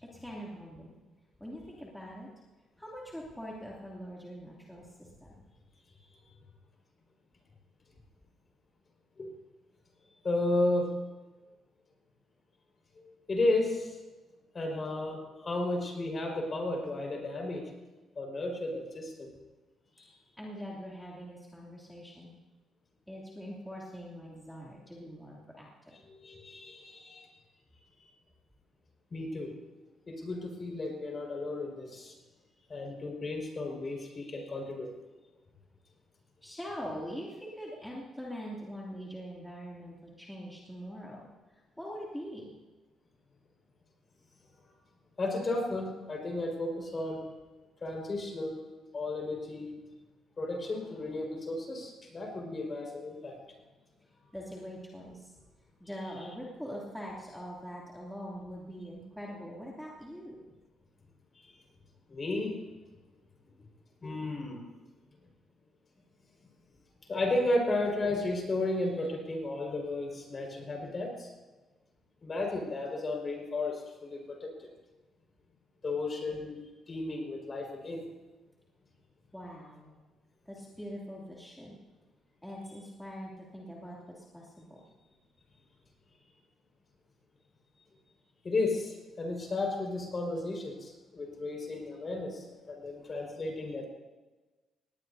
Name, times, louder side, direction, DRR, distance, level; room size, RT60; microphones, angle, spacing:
voice 1, 0.0-1.0 1.4-2.3 2.8-5.4 20.4-22.3 23.1-25.9 36.4-42.5 54.3-55.3 55.8-60.4 79.3-80.0 80.5-81.8 82.4-84.8, equal, 5° left, -5 dB, 2.8 m, -43 dB
voice 2, 10.2-10.9 13.3-14.0 14.5-17.6 18.1-19.3 20.0-20.1 26.1-27.3 27.9-28.0 29.1-29.5 30.1-32.1 32.7-34.9 45.2-47.3 47.8-48.6 48.9-49.8 50.4-53.4 61.4-61.5 62.1-62.6 64.0-64.6 67.1-71.3 72.2-74.7 75.8-76.6 76.9-78.1 88.4-93.9, left 2 dB, 35° left, 1 dB, 5.1 m, -33 dB
19.0 x 18.5 x 2.8 m, 1.2 s
cardioid pair, 90°, 0 cm